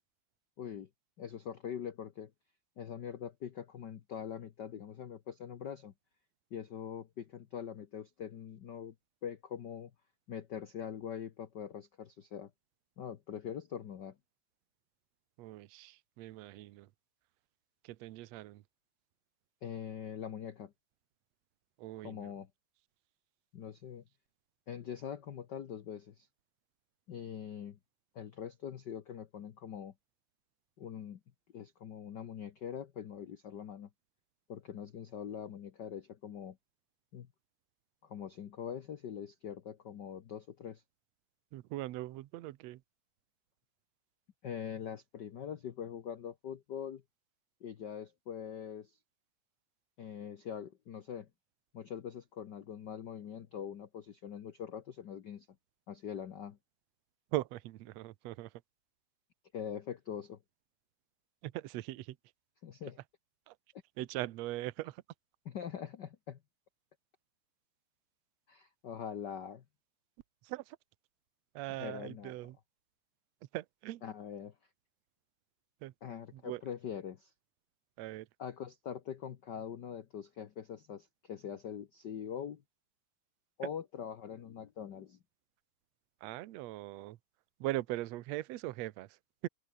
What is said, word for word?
Uy, eso es horrible porque esa mierda pica como en toda la mitad, digamos, se me ha puesto en un brazo y eso pica en toda la mitad. Usted no ve cómo meterse algo ahí para poder rascarse, o sea, no, prefiero estornudar. Uy, me imagino. ¿Qué te enyesaron? Eh, la muñeca, Uy, no. como, no sé, enyesada como tal dos veces y el resto han sido que me ponen como un, es como una muñequera para inmovilizar la mano, porque me has guinzado la muñeca derecha como, como cinco veces y la izquierda como dos o tres. ¿Jugando fútbol o qué? Eh, las primeras sí fue jugando fútbol y ya después, eh, si al- no sé, muchas veces con algún mal movimiento o una posición en mucho rato se me esguinza, así de la nada. Uy, no. Qué defectuoso. Sí, Sí. echando dedo. Ojalá, pero Ay, no. no. A ver, a ver, ¿qué Bueno, prefieres? a ver. ¿Acostarte con cada uno de tus jefes hasta que seas el C E O o o trabajar en un McDonald's? Ah, no. Bueno, pero ¿son jefes o jefas?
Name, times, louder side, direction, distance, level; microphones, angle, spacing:
voice 1, 0.6-0.9 1.2-2.3 2.8-5.9 6.5-8.9 9.2-9.9 10.3-12.5 13.0-14.1 19.6-20.7 22.0-22.5 23.5-24.0 24.7-26.3 27.1-27.8 28.1-29.9 30.8-31.2 31.5-33.9 34.5-36.6 37.1-37.3 38.0-40.8 44.4-47.0 47.6-49.0 50.0-51.3 51.7-55.5 55.9-56.6 59.5-60.4 62.6-63.0 65.4-66.4 68.5-69.6 71.8-72.3 74.0-74.5 76.0-77.3 78.4-82.6 83.6-85.2, left 8 dB, 85° left, 0.9 m, -43 dB
voice 2, 15.4-16.9 17.8-18.6 21.8-22.3 41.5-42.8 57.3-58.5 61.4-62.2 63.5-63.6 64.0-65.0 70.4-70.8 71.5-72.6 73.5-74.0 75.8-75.9 76.3-76.6 78.0-78.3 86.2-87.2 87.6-89.5, right 16 dB, 70° right, 1.9 m, -40 dB
omnidirectional pair, 3.5 m